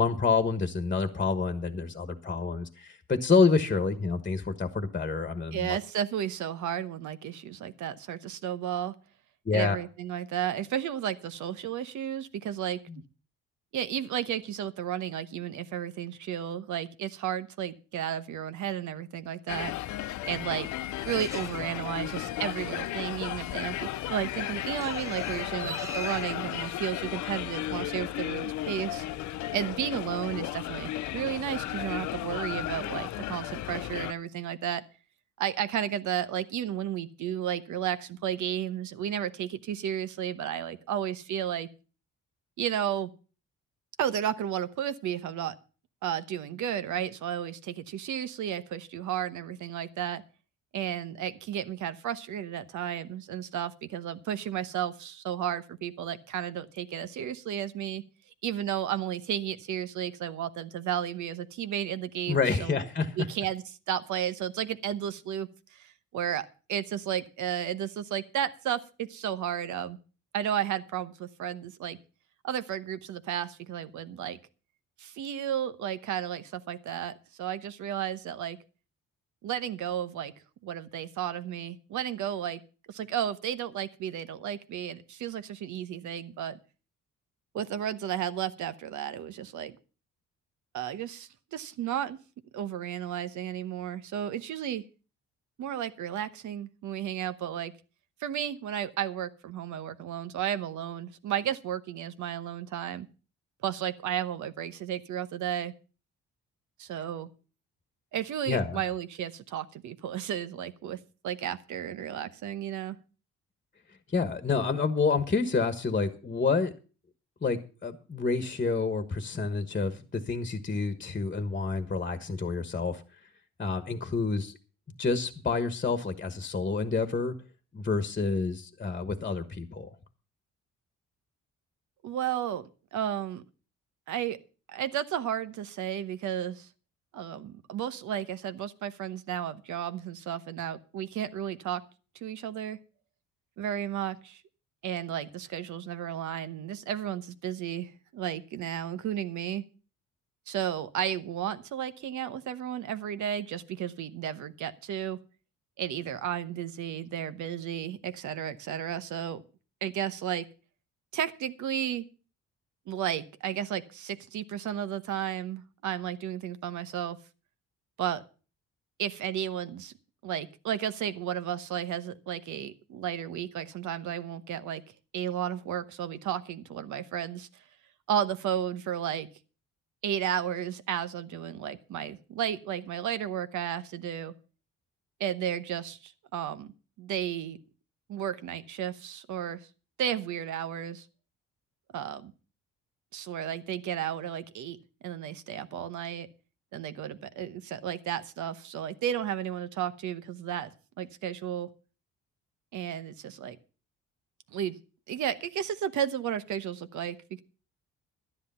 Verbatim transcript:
one problem, there's another problem, and then there's other problems. But slowly but surely, you know, things worked out for the better. I'm a Yeah, much it's definitely so hard when, like, issues like that start to snowball and Yeah. everything like that, especially with, like, the social issues because, like yeah, even like like you said with the running, like, even if everything's chill, like, it's hard to, like, get out of your own head and everything like that, and, like, really overanalyze just every little thing, even if they don't like, thinking you know what I mean? Like, where you're saying, like, with the running, when you feel too competitive, wanna stay with everyone's pace, and being alone is definitely really nice 'cause you don't have to worry about, like, the constant pressure and everything like that. I I kinda get that, like, even when we do, like, relax and play games, we never take it too seriously, but I, like, always feel like, you know, "Oh, they're not gonna wanna play with me if I'm not, uh, doing good," right? So I always take it too seriously, I push too hard and everything like that, and it can get me kind of frustrated at times and stuff because I'm pushing myself so hard for people that kinda don't take it as seriously as me, even though I'm only taking it seriously 'cause I want them to value me as a teammate in the game Right, so we yeah. can't stop playing, so it's like an endless loop where it's just like, uh, it's just like that stuff, it's so hard, um, I know I had problems with friends, like, other friend groups in the past because I would, like, feel, like, kinda like stuff like that, so I just realized that, like, letting go of, like, what have they thought of me, letting go, like it's like, "Oh, if they don't like me, they don't like me," and it feels like such an easy thing, but with the friends that I had left after that, it was just like, uh, just just not overanalyzing anymore, so it's usually more like relaxing when we hang out, but, like, for me, when I I work from home, I work alone, so I am alone, s my I guess working is my alone time, plus, like, I have all my breaks to take throughout the day. So, it's really Yeah. my only chance to talk to people is is, like, with like, after and relaxing, you know? Yeah, no, I'm I'm well, I'm curious to ask you, like, what, like, uh, ratio or percentage of the things you do to unwind, relax, enjoy yourself, uh, includes just by yourself, like, as a solo endeavor versus, uh, with other people? Well, um, I I that's a hard to say because, um, most like I said, most of my friends now have jobs and stuff, and now we can't really talk to each other very much, and, like, the schedules never align, and this everyone's just busy, like, now, including me. So, I want to, like, hang out with everyone every day just because we never get to, and either I'm busy, they're busy, etcetera, etcetera, so, I guess, like, technically, like, I guess, like, sixty percent of the time, I'm, like, doing things by myself, but if anyone's like like, let's say one of us, like, has, like, a lighter week, like, sometimes I won't get, like, a lot of work, so I'll be talking to one of my friends on the phone for, like, eight hours as I'm doing, like, my light like, my lighter work I have to do, and they're just, um they work night shifts or they have weird hours, um, so where, like, they get out at, like, eight, and then they stay up all night, then they go to bed uh, so, like, that stuff, so, like, they don't have anyone to talk to because of that, like, schedule, and it's just, like we yeah, I guess it depends on what our schedules look like, bec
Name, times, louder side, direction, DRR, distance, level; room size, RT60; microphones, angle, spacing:
voice 1, 0.0-5.8 9.4-9.8 12.9-13.0 62.3-63.2 108.5-108.8 114.1-116.7 117.4-123.0 123.6-124.6 125.0-127.3 127.7-129.9, left 4 dB, 25° left, 9 dB, 1.3 m, -28 dB
voice 2, 5.5-8.9 9.5-12.8 13.7-19.7 20.3-20.7 21.0-29.1 29.5-34.8 35.4-41.7 42.6-43.1 44.0-45.5 46.0-50.2 50.7-58.0 58.4-62.8 63.2-70.0 70.3-72.0 72.4-74.4 75.0-78.6 79.4-80.3 80.6-82.6 82.9-86.6 87.5-89.8 90.7-92.2 92.5-94.8 95.6-97.7 98.2-103.1 103.6-105.7 106.8-107.3 108.1-113.0 132.0-133.4 134.1-134.4 134.7-136.7 137.1-141.8 142.2-142.8 143.6-144.4 144.8-149.6 150.5-155.2 155.8-159.4 159.8-160.5 161.1-162.1 162.9-167.2 168.0-168.2 169.0-169.9 170.2-174.8 175.1-177.6 178.1-179.3 180.0-184.3 185.2-187.6 188.1-189.6 190.0-191.1 191.9-192.3 193.1-194.8 195.0-196.3 196.7-200.7 201.0-201.7 202.7-203.6 204.5-204.8 205.1-207.4, right 10 dB, 75° right, 13 dB, 1.0 m, -33 dB
sound 1, 19.5-34.1, left 14 dB, 70° left, 0.5 m, -34 dB
Bird, 21.0-27.5, equal, 10° right, 1.3 m, -45 dB
12.0 x 10.0 x 5.5 m, 0.36 s
cardioid pair, 90°, 30 cm